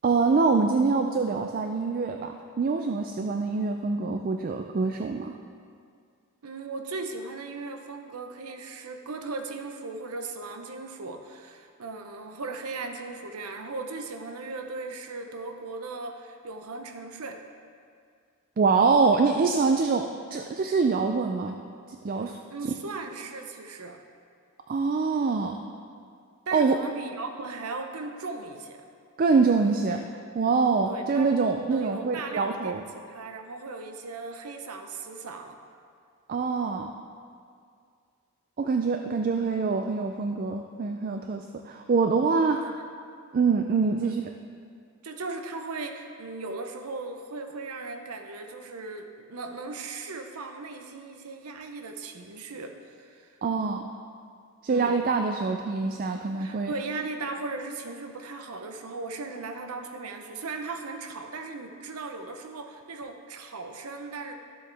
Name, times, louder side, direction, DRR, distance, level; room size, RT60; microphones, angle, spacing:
voice 1, 0.0-5.3 18.6-21.6 21.9-22.4 24.7-25.6 26.5-26.8 29.2-30.0 30.3-32.8 36.3-36.9 38.6-42.6 43.3-44.3 53.4-53.8 54.6-56.7, right 4 dB, 40° right, 5 dB, 0.3 m, -25 dB
voice 2, 6.4-17.4 22.5-24.0 26.5-28.8 30.9-31.3 31.7-35.6 42.5-42.8 44.0-44.1 45.0-53.3 54.7-55.0 56.4-64.3, right 3 dB, 90° right, 5 dB, 0.8 m, -37 dB
12.0 x 7.7 x 3.4 m, 2.2 s
head